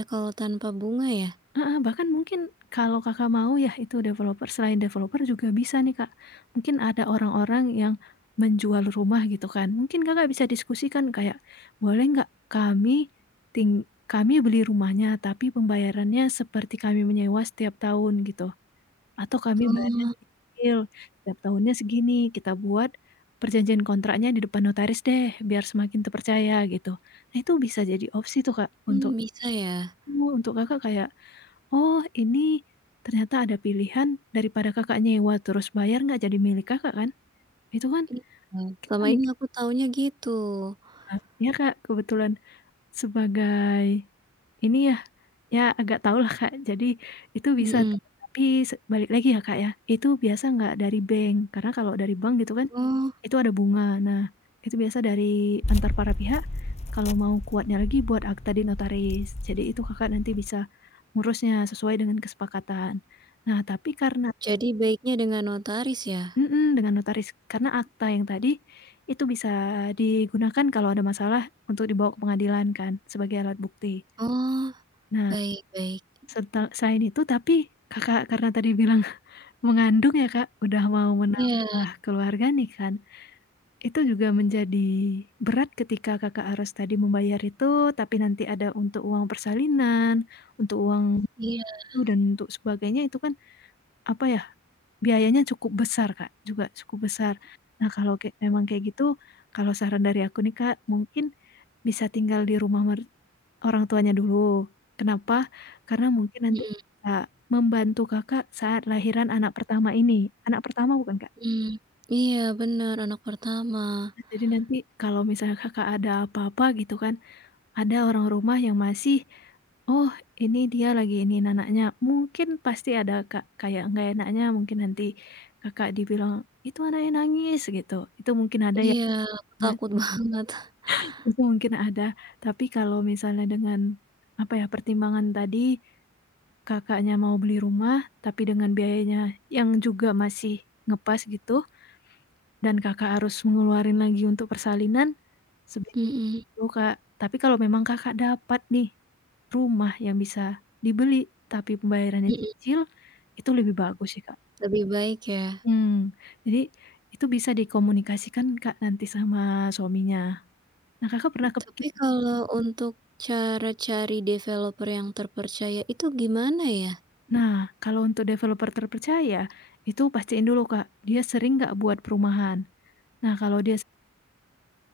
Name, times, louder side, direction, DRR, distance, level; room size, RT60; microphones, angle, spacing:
voice 1, 0.0-1.4 19.6-20.1 28.9-29.9 38.1-38.2 38.5-41.1 47.6-48.0 52.7-53.1 64.4-66.4 74.2-74.8 75.3-76.0 81.4-81.8 91.4-92.0 106.5-106.8 111.4-111.8 112.1-114.1 128.7-131.2 145.9-146.4 152.3-152.5 154.6-155.6 161.8-162.9 163.2-167.0, right 1 dB, 20° right, 0.9 m, -27 dB
voice 2, 1.6-8.0 8.4-13.1 13.5-13.8 14.1-18.5 19.2-19.9 20.6-22.9 23.4-27.0 27.3-29.1 30.1-31.1 31.7-32.6 33.0-37.1 37.7-38.1 39.0-39.2 41.1-42.4 43.0-44.0 44.6-45.1 45.5-47.9 48.3-52.7 53.3-54.3 54.6-56.5 56.9-60.7 61.1-63.0 63.5-64.3 66.4-68.6 69.1-74.0 75.1-75.4 76.4-81.5 81.7-83.3 83.8-91.3 91.9-93.4 94.1-94.5 95.0-99.2 99.5-101.3 101.8-103.1 103.6-104.7 105.0-106.6 107.0-111.3 114.3-117.4 117.8-119.4 119.9-126.4 126.8-128.9 129.6-129.8 130.9-134.0 134.4-135.8 136.7-140.6 140.9-141.7 142.6-145.1 145.7-145.8 146.6-148.9 149.5-152.3 152.7-152.9 153.5-154.4 155.6-156.7 157.2-160.4 161.0-161.8 167.3-172.7 173.2-173.8, left 4 dB, 50° left, 0.6 m, -25 dB
keys - car unlocking door, 55.6-60.5, left 1 dB, 35° left, 1.2 m, -30 dB
open air
head